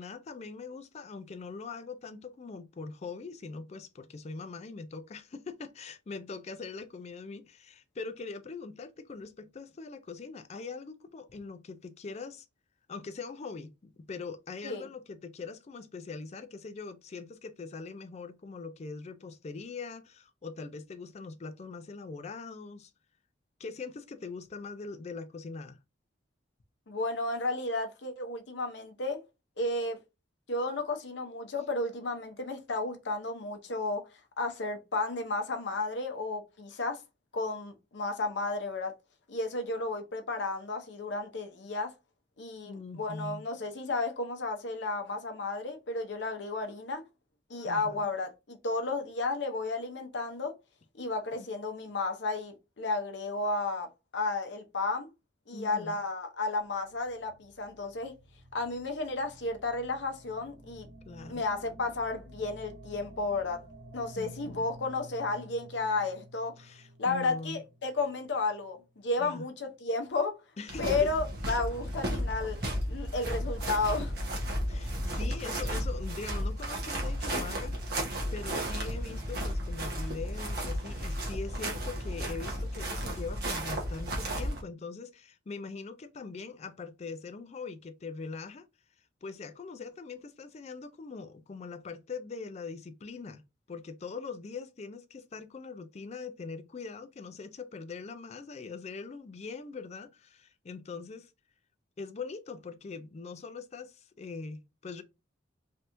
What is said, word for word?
Nada, también me gusta, aunque no lo hago tanto como por hobby, sino pues porque soy mamá y me toca, me toca hacer la comida a mí. Pero quería preguntarte con respecto a esto de la cocina, ¿hay algo como en lo que te quieras, aunque sea un hobby, pero hay algo en Sí. lo que te quieras como especializar? ¿Qué sé yo? ¿Sientes que te sale mejor como lo que es repostería o tal vez te gustan los platos más elaborados? ¿Qué sientes que te gusta más del- de, la cocinada? Bueno, en realidad que últimamente eh, yo no cocino mucho, pero últimamente me está gustando mucho hacer pan de masa madre o pizzas con masa madre, ¿verdad? Y eso yo lo voy preparando así durante días. Y bueno, Ujú. no sé si sabes cómo se hace la masa madre, pero yo le agrego harina y Ajá. agua, ¿verdad? Y todos los días le voy alimentando y va creciendo mi masa y le agrego a, a el pan y a Ujú. la, a la masa de la pizza. Entonces, a mí me genera cierta relajación y me Claro. hace pasar bien el tiempo, ¿verdad? No sé si Ujú. vos conoces a alguien que haga esto. La verdad No. que te comento algo, lleva Ajá. mucho tiempo, pero da gusto al final el resultado. Sí, eso, eso, digamos, no conozco a nadie que lo haga, pero sí he visto pues como videos y así, y sí es cierto que he visto que eso te lleva pues bastante tiempo, entonces me imagino que también, aparte de ser un hobby que te relaja, pues sea como sea, también te está enseñando como, como la parte de la disciplina, porque todos los días tienes que estar con la rutina de tener cuidado que no se eche a perder la masa y hacerlo bien, ¿verdad? Entonces, es bonito porque no solo estás, eh, pues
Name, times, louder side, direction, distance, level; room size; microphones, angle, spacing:
voice 1, 0.0-12.5 12.9-22.9 23.6-25.8 42.7-43.5 47.6-48.0 55.5-56.0 61.1-61.4 64.2-64.7 66.6-67.6 69.2-69.5 70.6-71.1 74.7-88.7 89.2-93.4 93.7-101.3 102.0-105.0, left 4 dB, 35° left, 0.3 m, -42 dB
voice 2, 26.9-29.2 29.6-30.0 30.5-34.1 34.4-37.0 37.3-38.9 39.3-41.9 42.4-47.0 47.5-50.5 51.0-55.1 55.5-58.1 58.5-60.9 61.3-63.6 63.9-66.5 67.0-70.4 70.8-72.6 72.9-74.1, left 3 dB, 65° left, 0.7 m, -33 dB
sound 1, 56.7-68.9, right 1 dB, 75° right, 1.7 m, -52 dB
sound 2, 70.7-84.6, equal, 55° right, 1.1 m, -33 dB
3.3 x 2.9 x 2.5 m
head